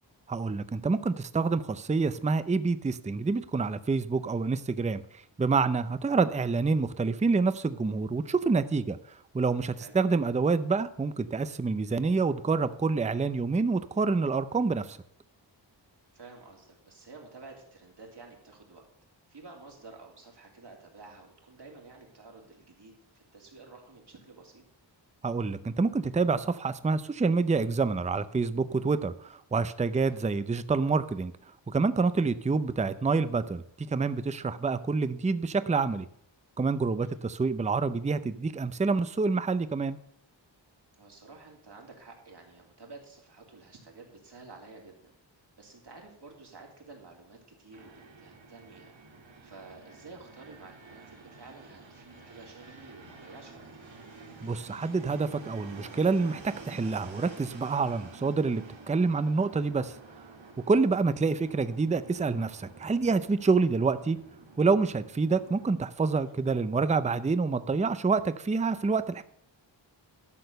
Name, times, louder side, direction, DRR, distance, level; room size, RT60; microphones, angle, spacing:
voice 1, 0.3-15.0 25.2-31.3 31.7-36.1 36.6-40.0 54.4-59.9 60.7-64.2 64.6-69.2, right 4 dB, 15° right, 14 dB, 0.5 m, -27 dB
voice 2, 16.1-18.8 19.3-24.6 30.0-30.2 37.0-37.2 40.9-45.1 45.6-49.0 49.4-53.7, right 3 dB, 60° right, 0 dB, 3.0 m, -51 dB
Fixed-wing aircraft airplane, 47.7-65.7, right 3 dB, 80° right, 2.1 m, -50 dB
12.0 x 6.6 x 6.6 m, 0.67 s
wide cardioid pair, 115°, 45 cm